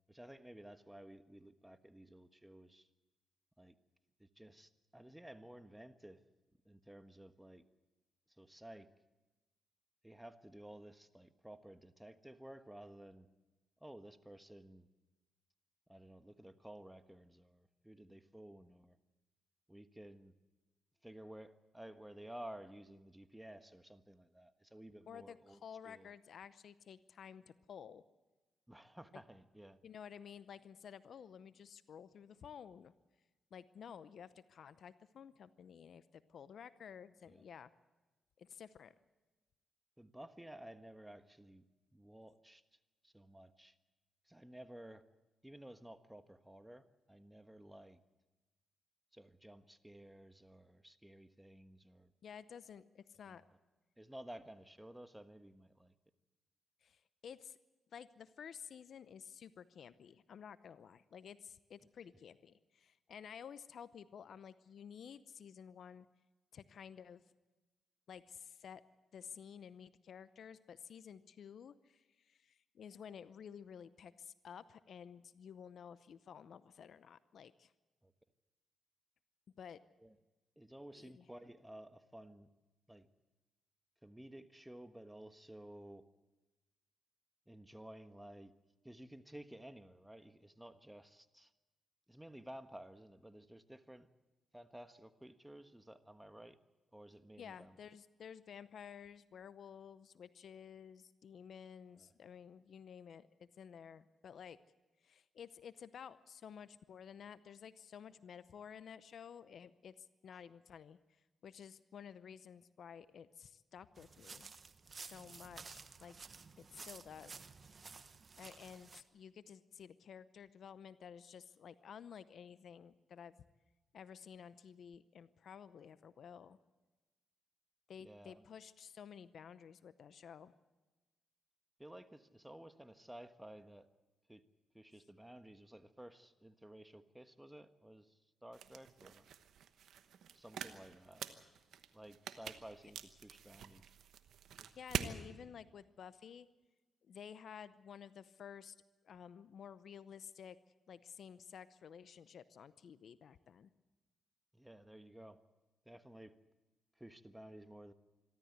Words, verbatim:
which I think maybe that's why we, we look back at these old shows. Like they're just, I just yeah, more inventive in terms of like, so Psych, they have to do all this like proper detective work rather than, oh, this person, I don't know, look at their call records or who did they phone, or we can figure where out where they are using the G P S or something like that. It's a wee bit Or more the old call school. records actually take time to pull. Like, Right, yeah. you know what I mean? Like instead of, oh, let me just scroll through the phone. Like, no, you have to contact the phone company and you have to pull the records and Yeah. yeah, it's different. But Buffy, I, I never actually watched so much because I never, even though it's not proper horror, I never liked sort of jump scares or scary things or, Yeah, it doesn't, it's you not, know, it's not that kind of show though, so maybe you might like it. it's like the first season is super campy. I'm not gonna lie. Like it's it's pretty campy. And I always tell people, I'm like, you need season one to kind of like set the scene and meet the characters, but season two is when it really, really picks up and you will know if you fall in love with it or not. Like, Okay. but Yeah. It's always seemed quite a, a fun, like, comedic show, but also enjoying, like, because you can take it anywhere, right? You, it's not just, it's mainly vampires, isn't it? But there's there's different fantastical creatures. Is that, am I right? Or is it mainly yeah, vampires? there's there's vampires, werewolves, witches, demons. Right. I mean, you name it, it's in there. But like, it's it's about so much more than that. There's like so much metaphor in that show. It, it's not even funny, which is one of the reasons why it stuck with me so much. Like it still does. I- And you get to see the character development that is just like unlike anything that I've ever seen on T V and probably ever will. They they Yeah. pushed so many boundaries with that show. Feel like it's it's always kind of sci-fi that pu pushes the boundaries. It was like the first interracial kiss, was it? Was Star Trek or something like that? Like sci-fi seems to push boundaries. Yeah, and then even like with Buffy, they had one of the first um, more realistic like same-sex relationships on T V back then. Yeah, there you go. Definitely push the boundaries more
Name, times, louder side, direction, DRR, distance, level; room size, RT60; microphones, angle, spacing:
voice 1, 0.1-2.9 3.6-3.8 4.2-6.2 6.6-7.6 8.4-8.9 10.0-13.3 13.8-14.9 15.9-19.0 19.7-20.3 21.0-26.1 28.7-29.8 37.2-37.4 40.0-41.6 41.9-42.8 43.0-43.7 44.2-45.0 45.4-48.0 49.1-52.1 53.2-53.4 54.0-55.9 78.0-78.1 80.0-80.1 80.6-82.5 82.9-83.1 84.0-86.0 87.5-88.5 88.8-91.5 92.1-94.1 94.5-96.6 96.9-97.8 102.0-102.1 110.3-110.4 128.0-128.4 131.8-133.9 134.3-134.4 134.7-139.3 140.3-141.2 141.9-143.9 154.5-155.4 155.8-156.3 157.0-157.9, right 1 dB, 10° right, 10 dB, 1.3 m, -54 dB
voice 2, 25.1-28.0 29.8-32.9 33.5-37.7 38.4-38.9 52.2-53.4 56.8-57.6 57.9-66.1 66.5-67.2 68.1-68.8 69.1-77.7 79.6-79.8 81.0-81.3 97.4-104.6 105.0-109.9 110.2-111.0 111.4-114.5 115.0-116.2 116.6-117.4 118.4-123.3 123.9-126.6 127.9-130.5 144.8-146.5 147.0-148.8 149.0-150.6 150.9-153.7, left 7 dB, 65° left, 15 dB, 0.7 m, -53 dB
sound 1, 114.0-119.0, right 5 dB, 50° right, 1.2 m, -53 dB
sound 2, 138.5-145.2, right 8 dB, 75° right, 1.1 m, -46 dB
25.5 x 13.0 x 8.2 m, 1.1 s
supercardioid pair, 50°, 0 cm